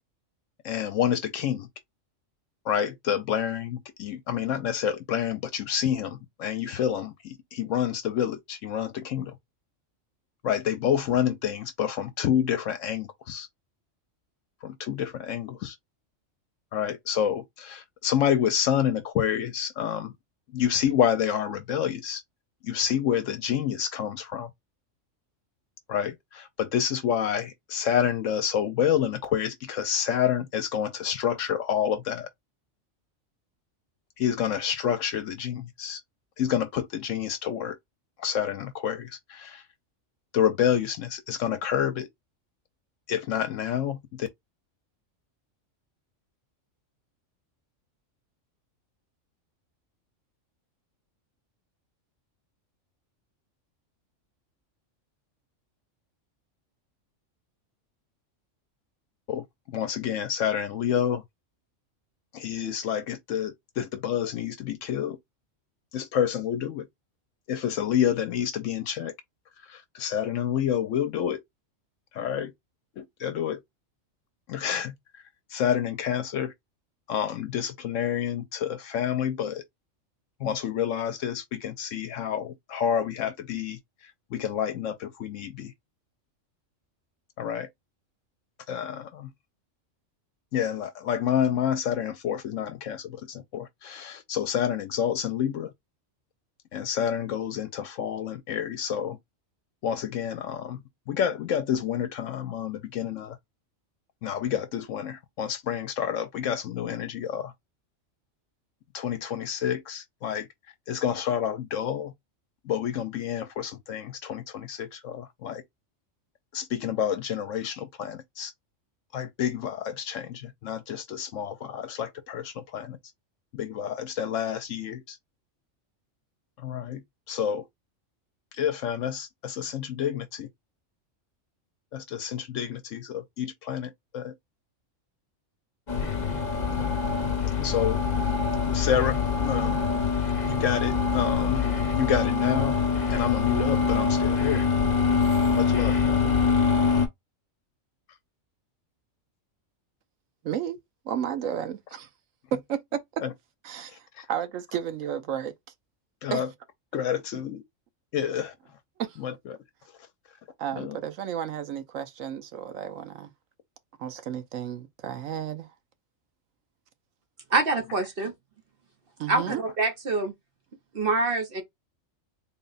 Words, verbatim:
and one is the king, right? The blaring, you, I mean, not necessarily blaring, but you see him and you feel him. He, he runs the village. He runs the kingdom, right? They both running things, but from two different angles, from two different angles. All right. So somebody with sun in Aquarius, um, you see why they are rebellious. You see where the genius comes from, right? But this is why Saturn does so well in Aquarius, because Saturn is going to structure all of that. He's going to structure the genius. He's going to put the genius to work, Saturn in Aquarius. The rebelliousness is going to curb it. If not now, then once again, Saturn in Leo, he is like, if the if the buzz needs to be killed, this person will do it. If it's a Leo that needs to be in check, the Saturn in Leo will do it. All right, they'll do it. Saturn in Cancer, um, disciplinarian to family, but once we realize this, we can see how hard we have to be. We can lighten up if we need be. All right. Um, Yeah, like mine, mine Saturn in fourth is not in Cancer, but it's in fourth. So Saturn exalts in Libra, and Saturn goes into fall in Aries. So once again, um, we got we got this winter time on um, the beginning of. No, we got this winter. Once spring start up, we got some new energy, y'all. twenty twenty-six, like it's gonna start off dull, but we're gonna be in for some things. twenty twenty-six, y'all. Like speaking about generational planets. Like big vibes changing, not just the small vibes like the personal planets. Big vibes that last years. All right. So, yeah, fam, that's that's essential dignity. That's the essential dignities of each planet. That. So, Sarah, um, you got it. Um, you got it now, and I'm gonna mute up, but I'm still here. Much love, man. Me? What am I doing? I was just giving you a break. Uh, gratitude. Yeah. Much better. Um, uh, but if anyone has any questions or they want to ask anything, go ahead. I got a question. Mm-hmm. I want to go back to Mars and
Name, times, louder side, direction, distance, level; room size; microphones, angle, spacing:
voice 1, 0.6-1.7 2.6-9.4 10.4-13.5 14.6-15.8 16.7-20.1 20.5-22.2 22.6-24.5 25.9-32.3 34.2-36.0 36.4-37.8 38.2-39.6 40.3-42.1 43.1-44.3 59.3-61.2 62.3-65.2 65.9-66.9 67.5-69.1 69.6-71.4 72.1-72.5 73.0-73.6 74.5-74.9 75.5-76.5 77.1-79.6 80.4-85.7 87.4-87.7 88.7-89.3 90.5-95.7 96.7-99.2 99.8-103.4 104.2-107.5 108.9-110.5 110.9-112.1 112.6-115.6 116.5-118.5 119.1-123.0 123.5-125.2 126.6-127.0 127.3-127.6 128.5-130.5 131.9-134.3 136.7-137.0 137.6-138.1 138.7-139.8 140.4-141.7 142.0-142.8 143.1-144.7 145.5-146.3 153.2-153.3 153.9-154.3 156.2-156.5 156.9-157.6 158.1-158.5 159.2-159.6 160.8-161.0, left 9 dB, 75° left, 1.0 m, -28 dB
sound 1, 135.9-147.1, left 6 dB, 40° left, 1.0 m, -24 dB
voice 2, 150.4-150.8 151.0-152.1 152.5-153.2 153.6-155.5 156.3-156.5 159.0-159.2 160.6-163.3 164.0-165.7 169.2-169.6, right 9 dB, 90° right, 1.1 m, -32 dB
voice 3, 167.5-168.3 169.3-170.3 170.9-171.6, right 3 dB, 50° right, 1.0 m, -25 dB
3.9 x 2.1 x 3.9 m
omnidirectional pair, 1.3 m